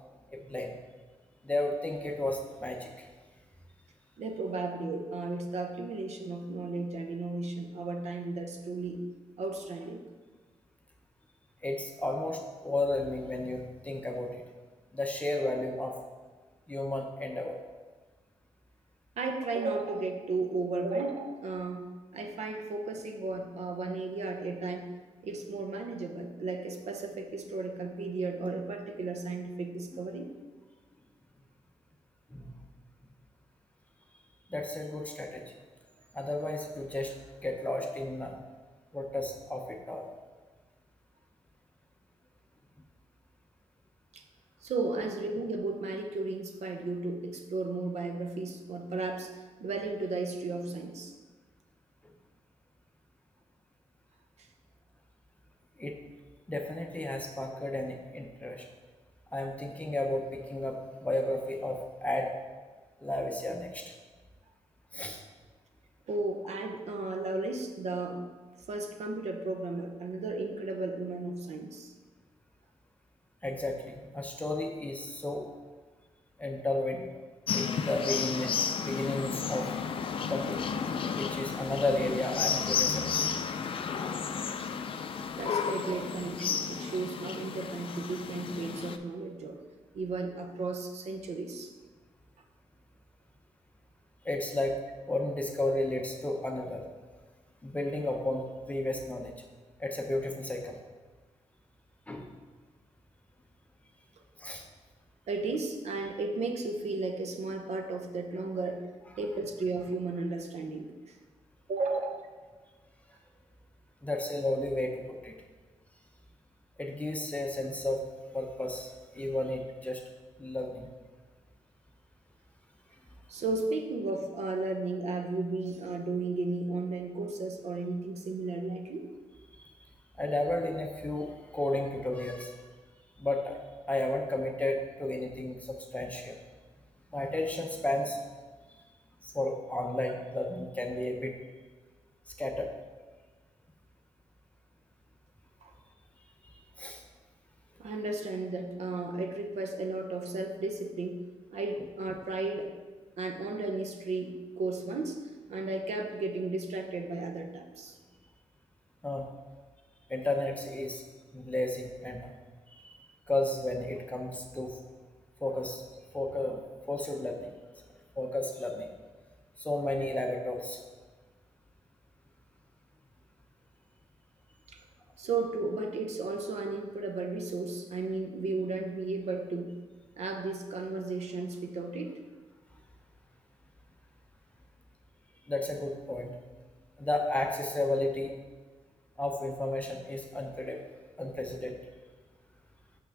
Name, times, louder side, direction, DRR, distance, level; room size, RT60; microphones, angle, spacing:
voice 1, 0.3-0.7 1.4-3.1 11.6-14.4 14.9-15.9 16.7-17.6 32.3-32.6 34.5-35.4 36.1-37.1 37.4-38.4 38.9-40.1 55.8-56.0 56.5-58.7 59.3-62.3 63.0-64.0 64.9-65.2 73.4-75.5 76.4-77.1 77.5-79.7 80.3-80.8 81.1-83.2 94.2-94.8 95.1-96.8 97.6-99.3 99.8-100.8 102.1-102.3 104.4-104.6 111.9-112.0 114.0-115.4 116.8-118.0 118.3-120.0 120.4-120.9 129.6-129.7 130.2-132.6 133.2-133.6 133.9-136.4 137.1-138.2 139.2-141.3 142.3-142.7 146.4-147.0 159.0-159.3 160.1-161.0 161.3-162.3 162.7-162.9 163.3-164.8 165.4-165.8 166.1-166.6 166.9-167.5 168.2-168.9 169.6-170.8 185.5-186.3 187.0-188.3 189.2-190.8 191.2-191.8, left 1 dB, 10° left, 2 dB, 0.6 m, -33 dB
voice 2, 4.2-9.0 9.4-10.0 19.2-21.8 22.1-24.9 25.2-30.3 44.1-44.2 44.6-51.1 66.1-68.2 68.7-71.9 84.6-84.7 85.4-89.6 89.9-91.7 105.3-108.8 109.2-111.2 111.7-112.2 123.3-129.1 145.6-145.7 147.8-151.2 151.5-152.7 153.2-154.3 154.6-155.2 155.5-158.0 174.7-174.8 175.2-179.7 180.2-182.2, right 3 dB, 70° right, 5 dB, 0.8 m, -34 dB
sound 1, 77.5-89.0, left 6 dB, 50° left, 0.4 m, -33 dB
6.2 x 5.9 x 3.5 m, 1.3 s
cardioid pair, 105°, 12 cm